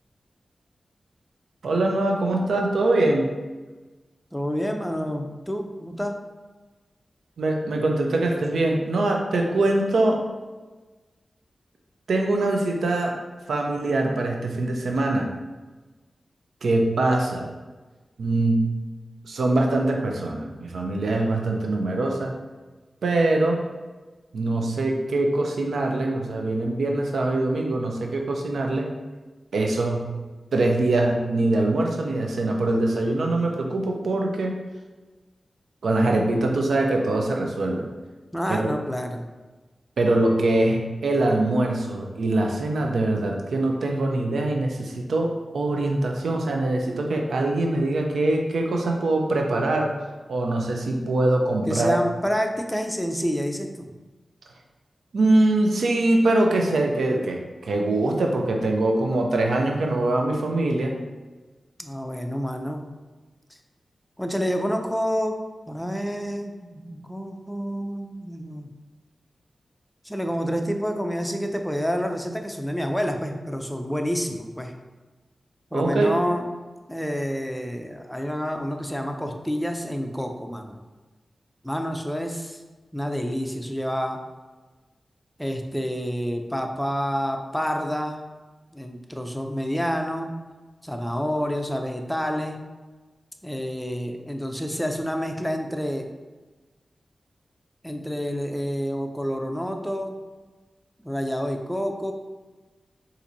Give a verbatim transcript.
Hola, Noah, ¿cómo estás? ¿Todo bien? Todo bien, mano. ¿Tú? ¿Cómo estás? Me, me contesta que estés bien. Noah, te cuento, tengo una visita familiar para este fin de semana. ¿Qué pasa? Mm, son bastantes personas. Mi familia es bastante numerosa, pero no sé qué cocinarles. O sea, vienen viernes, sábado y domingo, no sé qué cocinarles esos tres días, ni de almuerzo ni de cena. Por el desayuno no me preocupo porque con las arepitas tú sabes que todo se resuelve. Ah, no, Pero, claro. pero lo que es el almuerzo y la cena, de verdad que no tengo ni idea y necesito orientación. O sea, necesito que alguien me diga qué, qué cosas puedo preparar o no sé si puedo Que sean comprar. prácticas y sencillas, dices tú. Mm, sí, pero que, se, que, que, que guste porque tengo como tres años que no veo a mi familia. Ah, bueno, mano. Cónchale, yo conozco, a ver, conozco, bueno, cónchale, como tres tipos de comida así que te podía dar la receta que son de mi abuela, pues, pero son buenísimos, pues. Por lo Ok, menos eh, hay una- uno que se llama costillas en coco, mano. Mano, eso es una delicia. Eso lleva este, papa parda en trozos medianos, zanahoria, o sea, vegetales. Eh, entonces se hace una mezcla entre, entre el eh, coloronoto, rallado de coco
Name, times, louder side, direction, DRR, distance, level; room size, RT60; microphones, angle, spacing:
voice 1, 1.6-3.3 7.4-10.2 12.1-13.2 13.5-15.3 16.6-17.5 18.2-18.7 19.3-22.3 23.0-23.6 24.3-28.9 29.5-30.1 30.5-34.5 35.8-37.9 38.5-38.7 40.0-49.9 50.3-52.0 55.1-61.0 75.7-76.1, right 2 dB, 85° right, 1 dB, 0.5 m, -23 dB
voice 2, 4.3-6.2 38.3-39.3 51.7-53.9 61.8-62.8 64.2-65.4 65.7-68.7 70.0-74.7 75.7-76.5 76.9-80.8 81.6-82.6 82.9-84.2 85.4-88.2 88.7-90.3 90.8-92.6 93.4-96.1 97.8-100.1 101.0-102.1, equal, 5° left, 4 dB, 0.5 m, -28 dB
4.2 x 2.6 x 2.6 m, 1.2 s
cardioid pair, 45°, 0 cm